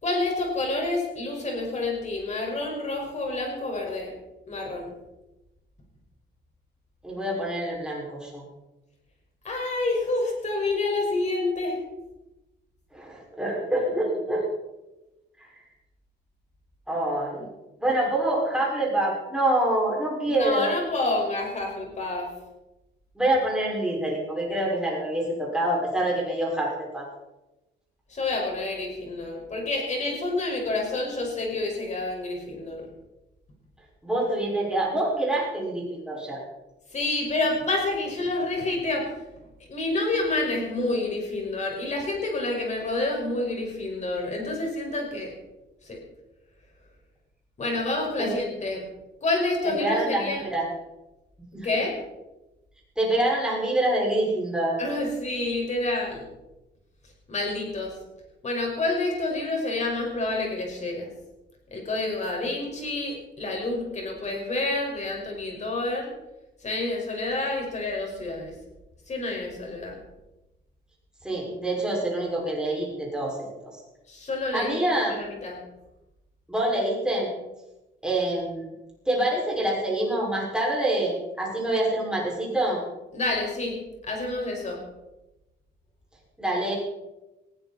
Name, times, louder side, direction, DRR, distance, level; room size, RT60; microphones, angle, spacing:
voice 1, 0.0-4.1 4.5-4.9 9.4-11.8 20.3-22.3 28.1-32.9 36.9-39.1 39.6-45.3 45.8-46.0 47.6-48.9 49.2-50.4 51.6-52.0 54.8-56.3 57.3-58.0 58.4-61.1 61.7-66.1 66.6-68.5 69.1-70.0 74.1-74.8 75.1-75.6 83.1-84.8, left 2 dB, 40° left, 0 dB, 5.5 m, -28 dB
voice 2, 7.0-8.4 12.9-14.4 15.4-15.5 16.9-17.4 17.8-20.7 23.2-27.1 34.0-36.4 48.2-48.3 49.6-50.6 51.5-51.7 53.0-55.0 71.2-73.8 74.5-75.1 76.5-77.3 78.0-78.6 79.1-82.8 86.4-86.7, right 1 dB, 5° right, -4 dB, 5.8 m, -26 dB
20.0 x 15.5 x 4.4 m, 1.0 s
wide cardioid pair, 155°, 19 cm